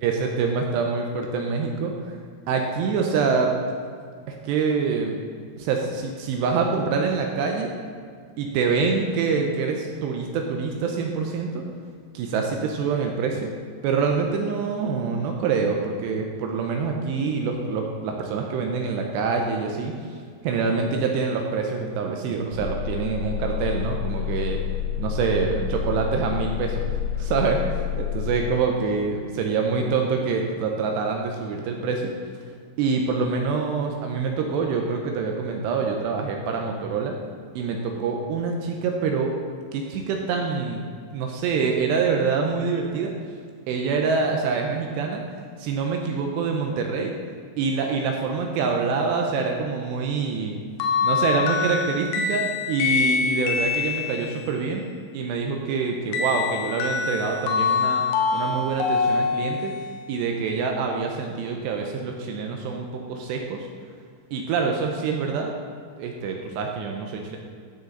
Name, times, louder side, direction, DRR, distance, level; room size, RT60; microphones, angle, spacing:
voice 1, 0.4-2.2 2.5-3.6 4.3-5.2 5.6-7.7 8.4-11.6 12.1-13.5 13.8-19.9 20.4-24.6 25.0-32.1 32.8-37.2 37.6-39.3 39.7-40.8 41.1-43.1 43.7-45.2 45.6-47.1 47.6-50.6 51.0-54.8 55.1-58.0 58.3-59.7 60.1-63.7 64.3-65.5 66.0-67.4, right 5 dB, 80° right, 2 dB, 2.7 m, -25 dB
sound 1, 22.5-28.5, left 9 dB, 75° left, 2.7 m, -29 dB
sound 2, 50.8-54.5 56.1-59.9, left 5 dB, 90° left, 3.2 m, -25 dB
12.5 x 6.2 x 3.9 m, 2.1 s
omnidirectional pair, 5.2 m